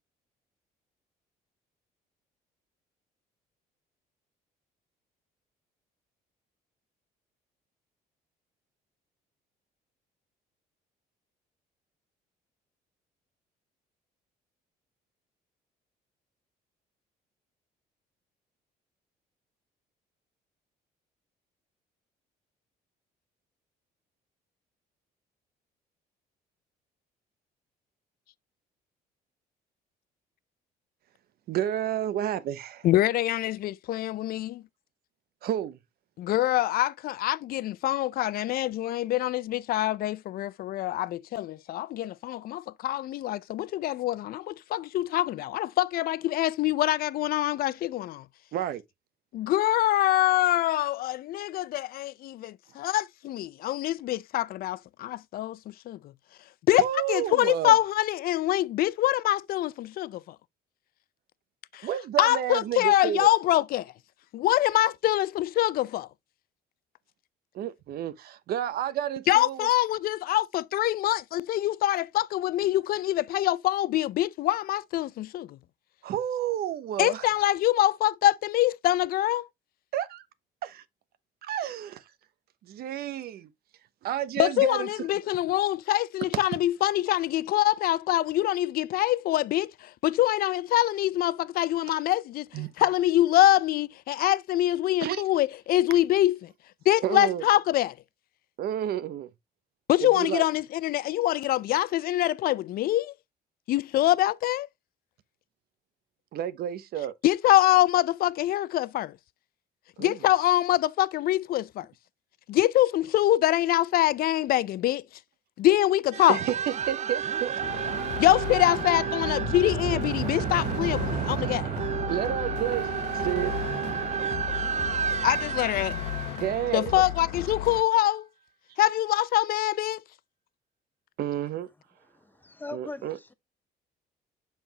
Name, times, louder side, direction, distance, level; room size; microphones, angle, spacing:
voice 1, 31.5-32.9 35.4-35.8 48.5-48.8 56.7-57.7 61.8-63.3 67.5-69.7 76.0-77.3 79.9-80.2 80.6-80.8 81.4-82.0 82.6-83.5 84.0-84.9 91.9-92.0 92.5-92.7 95.0-95.2 97.0-97.4 98.6-99.3 100.0-100.4 106.3-107.1 110.0-110.2 116.3-116.5 116.9-117.5 122.1-123.5 126.4-127.0 131.2-131.7 132.7-133.2, right 11 dB, 65° right, 0.9 m, -30 dB
voice 2, 32.8-34.6 36.2-48.2 49.3-56.0 56.7-60.2 61.7-61.9 62.2-63.9 64.3-66.1 69.3-75.6 77.0-79.5 84.4-96.5 96.9-97.9 99.9-103.1 103.7-104.7 107.2-109.2 110.0-111.9 112.5-115.0 115.6-116.4 118.2-121.7 125.2-126.0 126.7-128.3 128.8-130.0, left 14 dB, 60° left, 0.5 m, -24 dB
Sci Fi Growl Scream G, 116.1-127.3, right 8 dB, 40° right, 0.5 m, -31 dB
sound 1, 117.6-127.8, left 13 dB, 90° left, 1.0 m, -36 dB
voice 3, 132.1-133.3, left 2 dB, 10° left, 0.8 m, -41 dB
6.9 x 5.8 x 2.8 m
cardioid pair, 110°, 17 cm